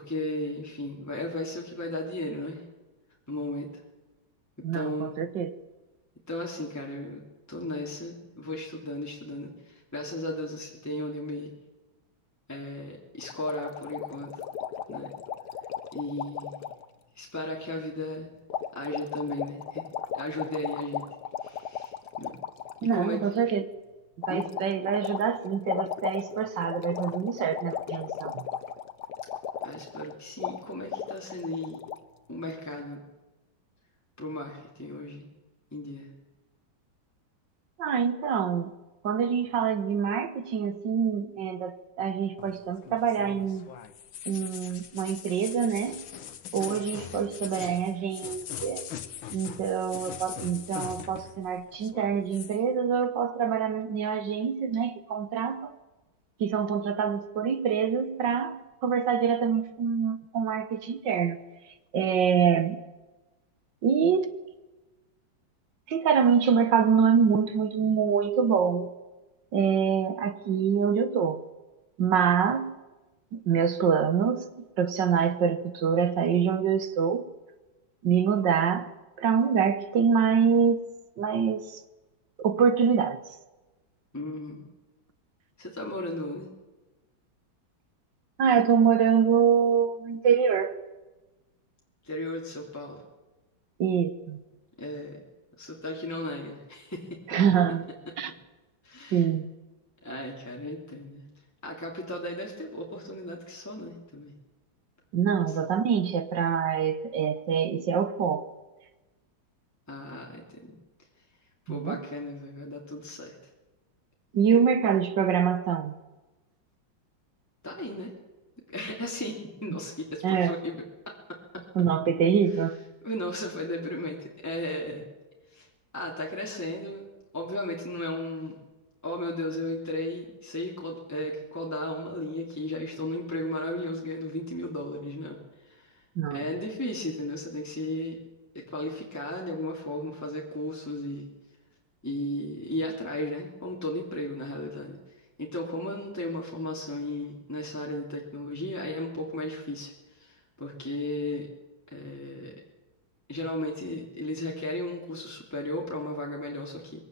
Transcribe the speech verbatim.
Porque, enfim, vai, vai ser o que vai dar dinheiro, né? No momento. Não, com Então, certeza. então assim, cara, eu tô nessa, vou estudando, estudando. Graças a Deus, assim, tem onde eu me é, escorar por enquanto, né? E esperar que a vida haja também, né? Ajude aí a gente. E como Não, é com que. certeza. Vai, Hum? vai, vai ajudar sim, você vai ficar esforçado, vai dar tudo certo na criança. Ah, espero que sim. E como é que tá sendo aí o mercado pro marketing hoje em dia? Ah, então, quando a gente fala de marketing, assim, é, da- a gente pode tanto trabalhar em, em uma empresa, né? Ou a gente pode trabalhar em agência. Então, eu posso, então, eu posso ser marketing interno de empresas, ou eu posso trabalhar em em agências, né, que contratam, que são contratadas por empresas para conversar diretamente com, com o marketing interno. É, e sinceramente, o mercado não é muito, muito, muito bom é, aqui onde eu tô. Mas meus planos profissionais para o futuro é sair de onde eu estou, me mudar para um lugar que tem mais, mais oportunidades. Hum. Você tá morando onde? Ah, eu tô morando no interior. Interior de São Paulo. Isso, É, o sotaque não nega. sim. Ai, cara, eu entendo. A capital daí deve ter oportunidade que só, né? Também. Não, exatamente, é para esse, é, esse é o foco. Ah, entendi. Pô, Uhum. bacana, velho, vai dar tudo certo. E o mercado de programação? Tá aí, né? Assim, nossa, que resposta É, horrível. o nome é terrível? Nossa, foi deprimente. É... Ah, tá crescendo. Obviamente não é um. Oh meu Deus, eu entrei, sei co- é, codar uma linha aqui, já estou num emprego maravilhoso ganhando vinte mil dólares, não. É Não. difícil, entendeu? Você tem que se qualificar de alguma forma, fazer cursos e, e ir atrás, né? Como todo emprego, na realidade. Então, como eu não tenho uma formação em, nessa área de tecnologia, aí é um pouco mais difícil, porque é, geralmente eles requerem um curso superior para uma vaga melhor, só que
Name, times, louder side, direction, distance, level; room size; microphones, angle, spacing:
voice 1, 0.0-2.7 3.3-3.7 4.7-5.2 6.3-7.2 7.5-11.5 12.5-14.3 14.9-15.1 15.9-16.6 17.1-18.3 18.7-19.8 20.1-21.0 21.4-22.4 22.9-23.2 24.3-24.5 29.6-31.8 32.3-33.0 34.2-35.3 35.7-36.1 84.1-84.6 85.6-86.5 92.0-93.0 94.8-95.2 95.6-97.2 98.3-98.4 98.8-99.3 100.0-101.3 101.6-104.3 109.9-110.4 111.7-113.4 117.6-118.1 118.7-120.8 121.3-121.6 123.0-125.0 125.5-125.7 125.9-128.5 129.0-135.4 135.6-136.0 136.3-138.2 138.5-141.3 142.0-145.0 145.4-151.5 151.9-152.5 153.3-157.0, left 1 dB, 10° left, 2.9 m, -35 dB
voice 2, 4.6-5.5 22.8-23.7 24.3-28.4 37.8-38.7 39.0-43.7 44.3-46.0 46.5-48.9 49.3-55.7 56.4-61.4 61.9-62.8 63.8-64.4 65.9-68.9 69.5-71.4 72.0-72.7 73.3-77.3 78.0-78.9 79.2-80.8 81.2-81.8 82.4-83.2 88.4-90.8 93.8-94.4 97.3-97.9 98.2-98.3 99.1-99.5 105.1-108.5 111.7-112.0 114.3-115.9 119.7-119.8 120.2-120.5 121.8-122.8 136.2-136.4, right 7 dB, 65° right, 1.8 m, -25 dB
sound 1, 13.2-16.8 18.5-22.8 24.2-30.1 30.4-30.6 30.9-31.9, left 9 dB, 60° left, 1.4 m, -35 dB
sound 2, 42.4-51.5 51.7-52.6, left 10 dB, 80° left, 1.8 m, -41 dB
21.5 x 17.5 x 7.4 m
omnidirectional pair, 2.2 m